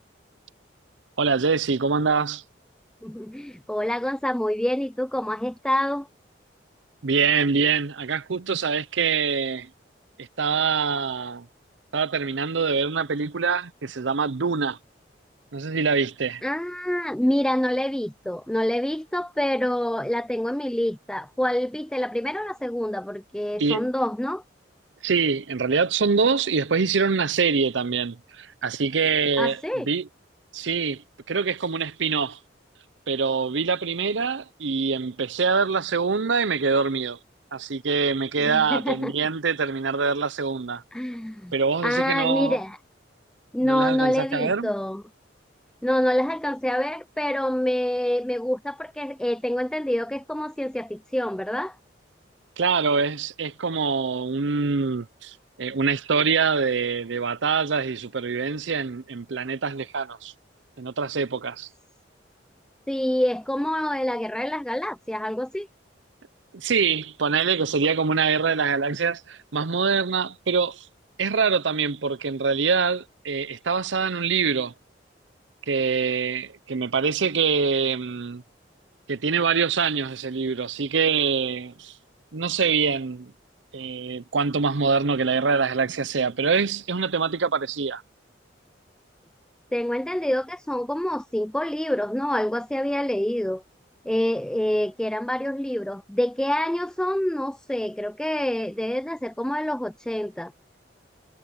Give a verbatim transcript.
Hola Jessy, ¿cómo andás? Hola Gonza, muy bien. ¿Y tú cómo has estado? Bien, bien. Acá justo sabés que estaba, estaba terminando de ver una película que se llama Duna. No sé si la viste. Ah, mira, no la he visto, no la he visto, pero la tengo en mi lista. ¿Cuál viste, la primera o la segunda? Porque son Y dos, ¿no? sí, en realidad son dos y después hicieron una serie también. Así Ah, que sí. vi, sí, creo que es como un spin-off, pero vi la primera y empecé a ver la segunda y me quedé dormido. Así que me queda pendiente terminar de ver la segunda. Pero vos decís que Ah, no, mira, no las no, no la he alcanzaste a ver. visto. No, no las alcancé a ver, pero me, me gusta porque eh, tengo entendido que es como ciencia ficción, ¿verdad? Claro, es, es como un, eh, una historia de, de batallas y supervivencia en, en planetas lejanos, en otras épocas. Sí, es como de la Guerra de las Galaxias, algo así. Sí, ponele que sería como una guerra de las galaxias más moderna, pero es raro también porque en realidad eh, está basada en un libro que, que me parece que, mm, que tiene varios años ese libro, así que no sé bien eh, cuánto más moderno que la Guerra de las Galaxias sea, pero es, es una temática parecida. Tengo entendido que son como cinco libros, ¿no? Algo así había leído, eh, eh, que eran varios libros. ¿De qué año son? No sé, creo que deben de ser como de los ochenta.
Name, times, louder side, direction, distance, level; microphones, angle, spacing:
voice 1, 1.2-2.4 7.0-9.7 10.2-11.5 11.9-14.8 15.5-16.4 23.6-23.9 25.0-29.6 29.9-30.1 30.5-31.0 31.3-32.4 33.1-37.2 37.5-40.8 41.5-42.6 43.6-44.7 52.6-60.3 60.8-61.7 66.5-70.8 71.2-74.7 75.7-78.4 79.1-81.9 82.3-83.3 83.7-88.0, right 5 dB, 80° right, 0.7 m, -24 dB
voice 2, 3.0-6.1 16.4-24.4 29.4-29.9 38.4-39.1 40.9-41.5 41.8-42.8 43.5-45.0 45.8-51.8 62.9-65.7 89.7-93.6 94.0-100.5, left 1 dB, 5° left, 0.4 m, -26 dB
head